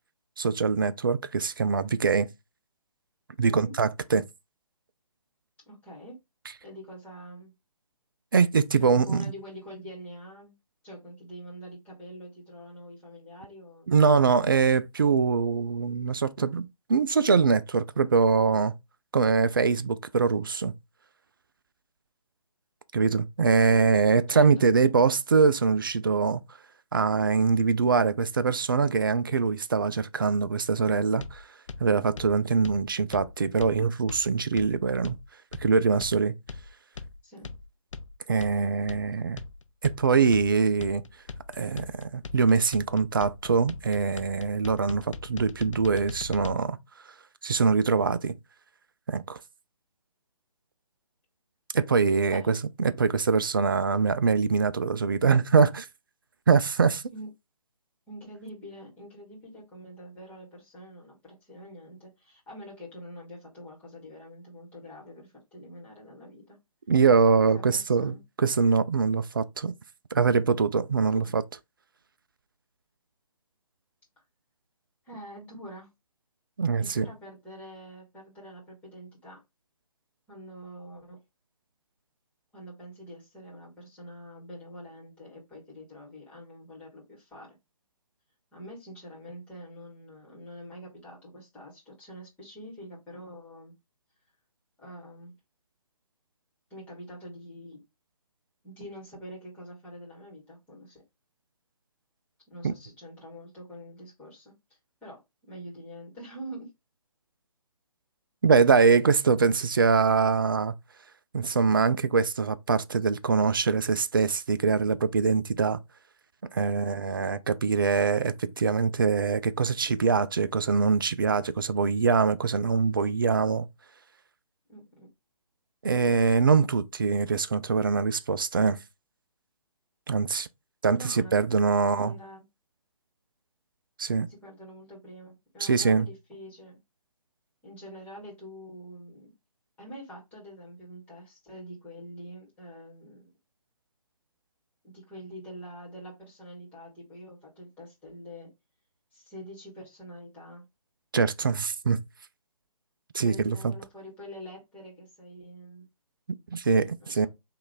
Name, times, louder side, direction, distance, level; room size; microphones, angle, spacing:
voice 1, 0.4-2.3 3.4-4.2 8.3-9.3 13.9-18.7 19.1-20.7 22.9-26.4 26.9-31.4 31.8-35.2 35.6-36.3 38.3-39.4 39.8-41.0 41.5-46.8 47.4-48.4 49.1-49.4 51.7-55.9 56.5-57.0 66.9-69.7 70.1-71.4 76.6-77.1 102.6-102.7 108.4-110.7 111.3-115.8 116.5-123.7 125.8-128.8 130.1-130.5 130.8-132.1 134.0-134.3 135.6-136.1 151.1-152.0 153.1-153.7 156.5-157.3, right 5 dB, 35° right, 0.4 m, -23 dB
voice 2, 3.4-3.7 5.7-6.2 6.6-7.5 8.8-10.5 10.8-13.9 24.3-24.7 37.2-37.5 52.2-52.5 57.1-57.3 58.1-66.6 67.2-68.2 71.0-71.3 75.0-75.9 76.7-79.4 80.3-81.2 82.5-87.6 88.5-93.7 94.8-95.3 96.7-97.8 98.6-101.0 102.5-104.5 105.0-106.7 116.6-117.3 124.7-125.1 130.8-131.3 131.7-132.4 134.3-136.8 137.6-139.3 139.8-143.3 144.8-148.5 149.1-150.6 153.2-155.8 157.0-157.3, equal, 5° left, 2.2 m, -45 dB
sound 1, 31.2-46.6, left 4 dB, 55° left, 0.5 m, -41 dB
3.7 x 3.2 x 3.7 m
figure-of-eight pair, 145°, 19 cm